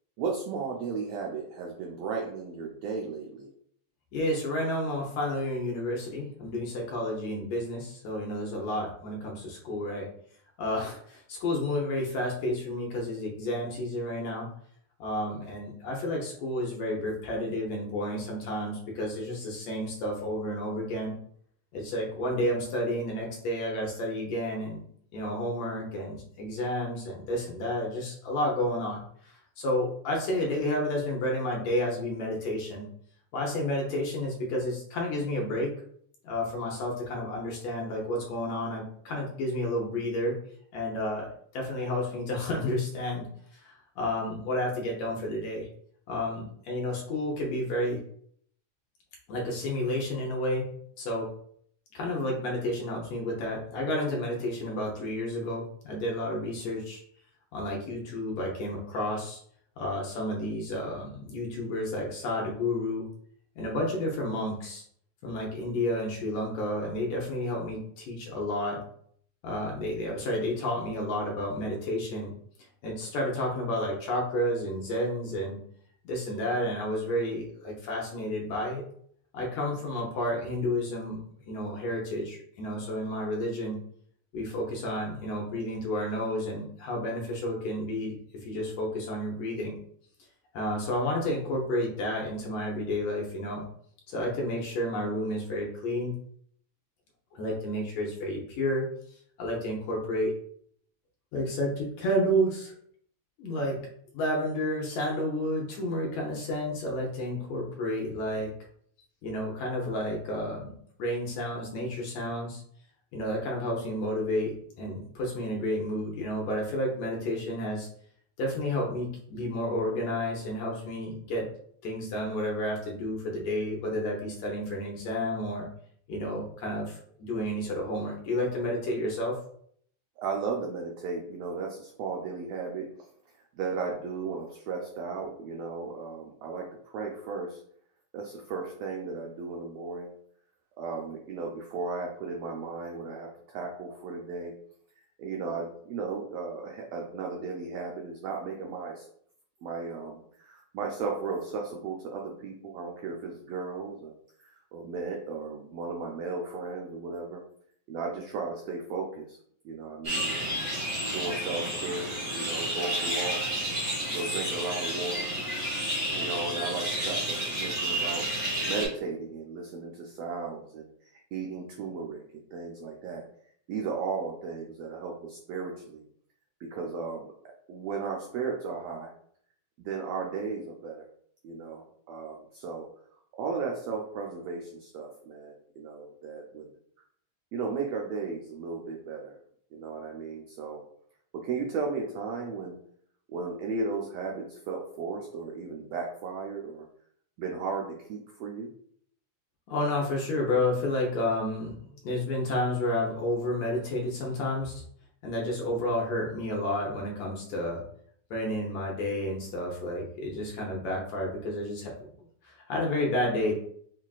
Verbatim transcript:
What small daily habit has been brightening your day lately? Yeah, so right now I'm a final year in university. I'm doing psychology and business, so you know there's a lot when it comes to school, right? Uh, school is moving very fast paced for me because it's exam season right now, um, and I feel like school is very repetitive and boring sometimes because it's just the same stuff over and over again. It's like one day I'm studying, the next day I gotta study again, and you know homework and exams and this and that. Just a lot going on. So I'd say a daily habit that's been brightening my day has to be meditation. Why I say meditation is because it kind of gives me a break uh, for myself to kind of understand like what's going on. It kind of gives me a little breather and uh, definitely helps me to understand um, what I have to get done for the day. Um, and you know, school can be very like a simulation in a way. So kind of like meditation helps me with that. I got into meditation about three years ago. I did a lot of research on like YouTube. I came across uh, some of these um, YouTubers like Sadhguru and a bunch of different monks from like India and Sri Lanka, and they definitely helped me teach a lot. Uh, they, they, I'm sorry, they taught me a lot about meditation and started talking about like chakras and zens and this and that, and I was very like fascinated by it. I come from a part Hinduism, you know, heritage, you know, so in my religion, we focus on, you know, breathing through our nose and how beneficial it can be if you just focus on your breathing. Uh, so I wanted to incorporate that into my everyday life, you know. So I like to make sure my room is very clean. I like to make sure it's very pure. I like to incorporate like scented candles, like lavender, sandalwood, turmeric kind of scents. I like to incorporate like, you know, kind of like uh, rain sounds, nature sounds. You know, that kind of helps me motivate and puts me in a great mood, you know. But I feel like meditation has definitely helped me k- be more organized and helps me get things done, whatever I have to do for the day, whether that be studying for an exam or, you know, kind of doing any sort of homework. Do you like to meditate yourself? I love to meditate. You know, that's a small daily habit that I do when I'm stressed out. You know, um, I like to pray first. That's the first thing that I do in the morning. Um, you know, before I put in my mind what I have to tackle for the day. And, you know, I, you know, uh, a ha- another daily habit is not making my my um, myself real accessible to other people. I don't care if it's girls or, or men or one of my male friends or whatever. You know, I just try to stay focused. You know what I mean? Doing self-care, you know, going for walks, you know, drinking a lot of water, you know, and I like to stop up and thinking about meditating and listening to sounds and eating turmeric and things like that. These are all things that help us spiritually because um, when our spirits are high, then our days are better, you know. Um, so all of that self-preservation stuff, man, you know, that would, you know, make our days a little bit better. You know what I mean? So, but can you tell me a time when when any of those habits felt forced or even backfired or been hard to keep for you? Oh no, for sure, bro. I feel like um there's been times where I've over meditated sometimes, and that just overall hurt me a lot when it comes to running my day and stuff. Like it just kind of backfired because I just had, I had a very bad day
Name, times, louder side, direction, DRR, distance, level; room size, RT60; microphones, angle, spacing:
voice 1, 0.2-3.5 130.2-132.9 133.5-136.7 136.9-137.6 138.1-140.1 140.8-144.5 145.2-149.1 149.6-157.4 157.9-159.4 159.6-160.6 161.1-163.5 164.1-165.3 166.1-170.9 171.3-173.2 173.7-176.0 176.6-177.3 177.7-179.1 179.8-181.1 181.4-182.9 183.4-186.7 187.5-189.3 189.7-190.8 191.3-192.8 193.3-196.9 197.4-198.7, right 4 dB, 90° right, 0 dB, 1.4 m, -35 dB
voice 2, 4.1-10.1 10.6-14.5 15.0-21.1 21.7-32.9 33.3-35.7 36.2-40.4 40.7-43.2 43.5-45.7 46.1-48.0 49.3-51.3 51.9-57.0 57.5-59.4 59.8-63.1 63.6-64.9 65.2-68.8 69.4-72.3 72.8-75.6 76.0-78.8 79.3-83.8 84.3-89.8 90.5-93.6 94.1-96.1 97.3-98.9 99.4-100.3 101.3-102.7 103.4-103.8 104.1-108.5 109.2-112.6 113.1-117.9 118.4-121.5 121.8-125.7 126.1-129.4 199.7-204.8 205.2-207.8 208.3-212.0 212.4-213.5, left 1 dB, 75° left, -1 dB, 1.8 m, -31 dB
sound 1, 160.0-168.9, right 1 dB, 60° right, 0.5 m, -31 dB
5.7 x 2.4 x 2.3 m, 0.62 s
omnidirectional pair, 3.5 m